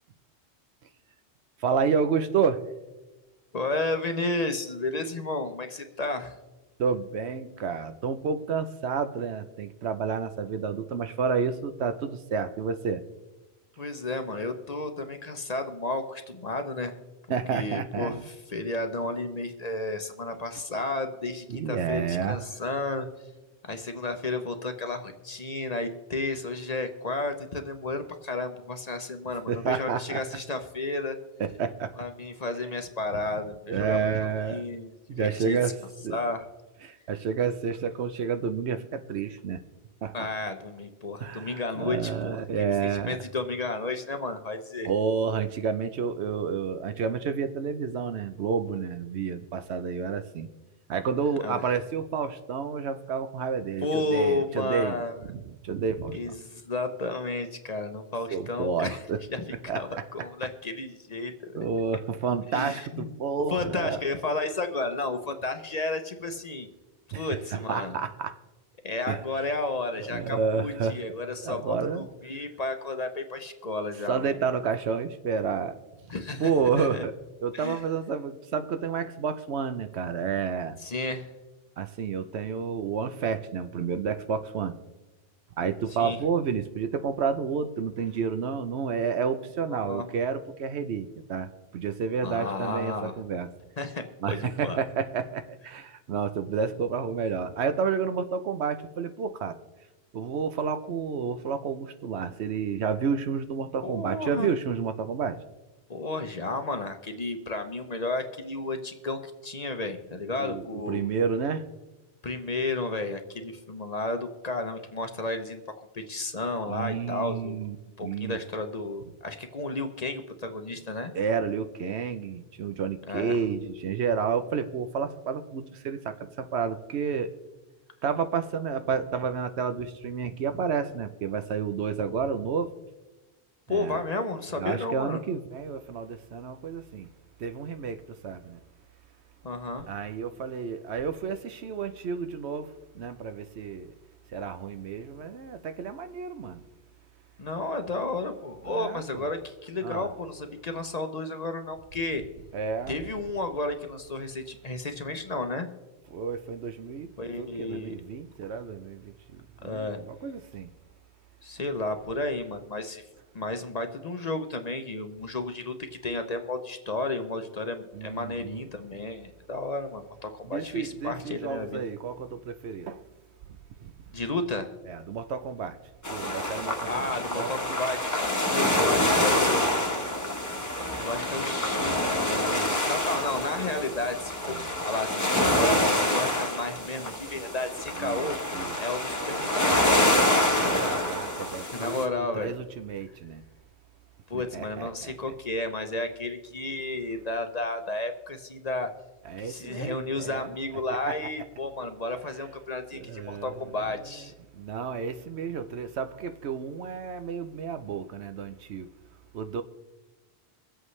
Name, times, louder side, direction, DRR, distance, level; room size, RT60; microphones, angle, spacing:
voice 1, 1.6-2.6 6.8-13.0 17.3-18.3 21.5-22.4 29.5-30.2 31.4-31.9 33.1-33.2 33.7-34.7 35.1-35.8 36.0-36.3 36.8-39.6 40.0-40.3 41.2-43.2 44.8-50.5 50.9-56.2 58.3-59.2 59.7-59.8 61.5-64.0 67.1-68.4 69.1-69.2 70.0-71.0 71.4-72.1 74.1-75.8 76.4-77.1 77.4-80.8 81.8-84.7 85.6-93.5 94.2-99.6 100.1-105.4 110.4-111.6 116.7-118.4 121.1-127.3 128.0-132.7 133.7-134.0 134.6-137.1 137.4-138.6 139.9-142.7 142.9-143.9 144.3-146.6 148.6-149.3 149.8-150.1 152.5-153.0 156.1-157.1 157.4-160.7 167.9-168.7 170.4-173.0 174.9-175.8 176.1-177.8 178.6-179.3 184.4-184.8 188.0-188.8 190.6-193.4 194.3-195.1 199.2-200.6 201.0-201.1 202.9-204.1 204.5-208.9 209.3-209.6, right 6 dB, 75° right, 11 dB, 1.0 m, -30 dB
voice 2, 3.5-6.4 13.8-17.0 17.3-18.1 18.5-23.1 23.7-31.2 32.0-34.1 34.5-34.9 35.2-35.6 36.1-36.5 40.1-42.4 43.1-44.9 51.4-51.6 53.8-55.2 56.1-59.0 59.3-59.4 59.7-61.6 62.5-63.1 63.5-66.7 67.1-67.9 68.8-74.3 76.1-76.5 76.8-77.0 77.5-77.8 80.8-81.3 86.0-86.2 89.7-90.1 92.2-93.1 93.8-94.8 103.8-104.5 105.9-111.0 112.2-115.6 115.9-117.6 118.0-121.1 123.1-123.4 133.7-135.2 139.4-139.8 147.4-152.2 152.9-155.7 157.2-158.0 159.6-160.0 161.4-163.0 163.3-165.7 166.0-171.8 174.1-174.7 176.8-179.7 181.0-190.0 190.6-190.9 191.6-192.5 194.3-198.9 199.4-204.3, left 2 dB, 40° left, 7 dB, 0.8 m, -32 dB
sound 1, 176.0-192.1, left 1 dB, 15° left, 1.1 m, -26 dB
24.0 x 8.0 x 3.2 m, 1.2 s
omnidirectional pair, 1.1 m